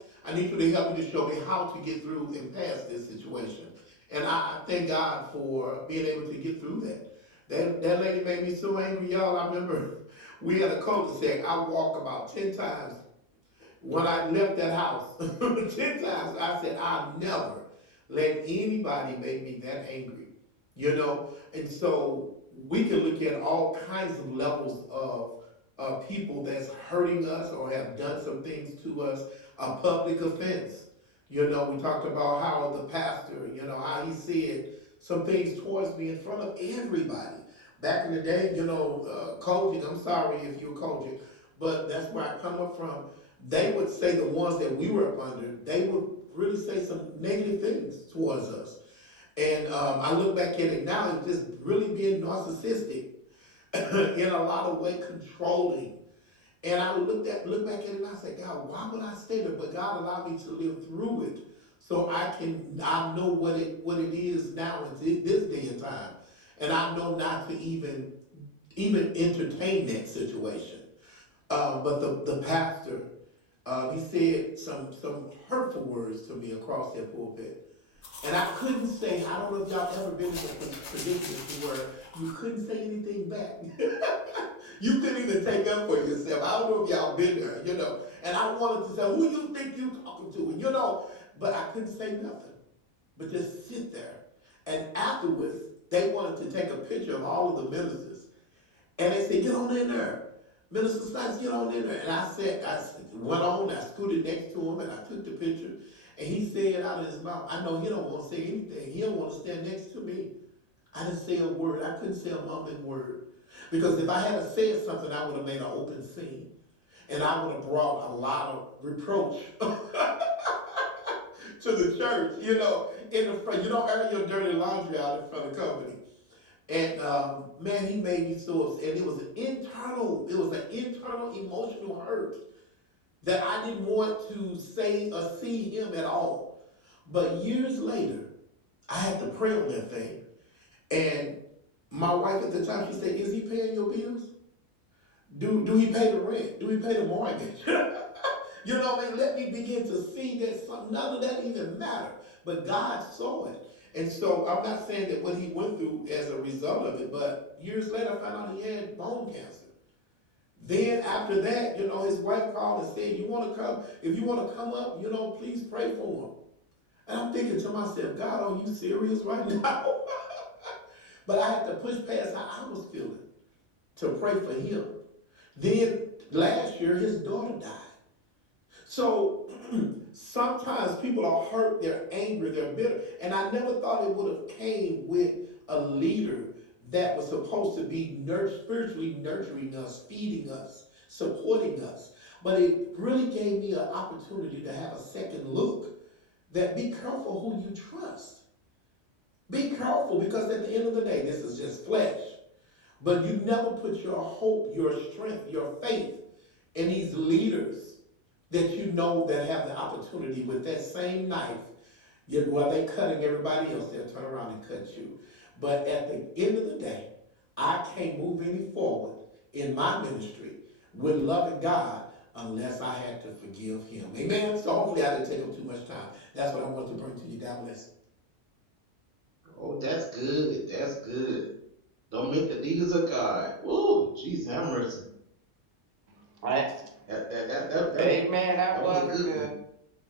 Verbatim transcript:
I need you to help me to show me how to get through and past this situation. And I, I thank God for being able to get through that. That, that lady made me so angry, y'all. I remember we had a cul-de-sac. I walked about ten times when I left that house. ten times I said, I'll never let anybody make me that angry, you know? And so we can look at all kinds of levels of uh, people that's hurting us or have done some things to us. A public offense. You know, we talked about how the pastor, you know, how he said some things towards me in front of everybody. Back in the day, you know, uh, Kojic, I'm sorry if you're Kojic, but that's where I come up from. They would say the ones that we were up under, they would really say some negative things towards us. And um, I look back at it now and just really being narcissistic in a lot of ways, controlling. And I looked at, look back at it and I said, God, why would I stay there? But God allowed me to live through it so I can, I know what it what it is now in this day and time. And I know not to even, even entertain that situation. Uh, but the, the pastor, uh, he said some, some hurtful words to me across that pulpit. And I couldn't say, I don't know if y'all ever been in a position where you couldn't say anything back. You couldn't even take up for yourself. I don't know if y'all been there, you know. And I wanted to say, who you think you talking to? And you know, but I couldn't say nothing. But just sit there. And afterwards, they wanted to take a picture of all of the ministers. And they said, get on in there. Minister Snipes, get on in there. And I said, I went on, I scooted next to him, and I took the picture. And he said out of his mouth, I know he don't want to say anything. He don't want to stand next to me. I didn't say a word. I couldn't say a mumbling word. Because if I had said something, I would have made an open scene. And I would have brought a lot of reproach to the church, you know, in the front. You don't air your dirty laundry out in front of the company. And um, man, he made me so upset. And it was an internal, it was an internal emotional hurt that I didn't want to say or see him at all. But years later, I had to pray on that thing. And my wife at the time, she said, is he paying your bills? Do, do he pay the rent? Do he pay the mortgage? You know what I mean? Let me begin to see that some, none of that even mattered. But God saw it. And so I'm not saying that what he went through as a result of it, but years later I found out he had bone cancer. Then after that, you know, his wife called and said, you want to come, if you want to come up, you know, please pray for him. And I'm thinking to myself, God, are you serious right now? But I had to push past how I was feeling to pray for him. Then last year, his daughter died. So sometimes people are hurt, they're angry, they're bitter. And I never thought it would have came with a leader that was supposed to be nurt- spiritually nurturing us, feeding us, supporting us. But it really gave me an opportunity to have a second look that be careful who you trust. Be careful, because at the end of the day, this is just flesh. But you never put your hope, your strength, your faith in these leaders that you know that have the opportunity with that same knife. You, while they're cutting everybody else, they'll turn around and cut you. But at the end of the day, I can't move any forward in my ministry with loving God unless I had to forgive him. Amen? So hopefully I didn't take up too much time. That's what I want to bring to you. God bless. Oh, that's good. That's good. Don't make the leaders of God. Woo, Jesus, have mercy. Right. That, that, that, that, that, Amen. That, that was good. good.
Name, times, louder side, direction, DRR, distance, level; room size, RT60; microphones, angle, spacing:
voice 1, 0.1-3.7 4.1-7.0 7.5-12.9 13.6-17.6 18.1-20.2 20.8-22.2 22.5-25.3 25.8-30.8 31.3-34.6 35.0-43.0 43.4-53.0 53.4-56.0 56.6-61.3 61.8-68.1 68.3-68.4 68.8-71.2 71.5-73.1 73.7-77.5 78.2-92.5 93.2-94.1 94.7-95.6 95.9-98.2 99.0-100.2 100.7-110.3 110.9-113.2 113.5-116.4 116.9-126.0 126.4-132.3 133.2-136.4 136.8-138.3 138.9-140.1 140.9-141.3 141.9-144.2 145.3-153.6 153.9-159.6 160.6-166.3 167.1-173.2 174.0-174.9 175.3-176.0 176.3-177.9 178.7-179.9 180.1-185.3 185.7-186.5 186.8-190.8 191.1-195.8 196.5-198.3 199.5-202.3 203.0-206.1 206.7-207.9 208.5-211.6 212.0-217.0 217.6-219.1 219.5-220.5 220.9-222.0 222.3-227.8, left 1 dB, 35° left, -6 dB, 0.7 m, -30 dB
sound 1, 78.0-82.3, left 3 dB, 65° left, 0.8 m, -42 dB
voice 2, 229.6-231.4 232.1-235.0 237.1-238.1 238.7-239.4, right 1 dB, 55° right, -2 dB, 0.6 m, -29 dB
voice 3, 236.4-237.1 238.0-239.5, right 4 dB, 70° right, 2 dB, 1.0 m, -28 dB
2.5 x 2.1 x 3.3 m, 0.73 s
omnidirectional pair, 1.5 m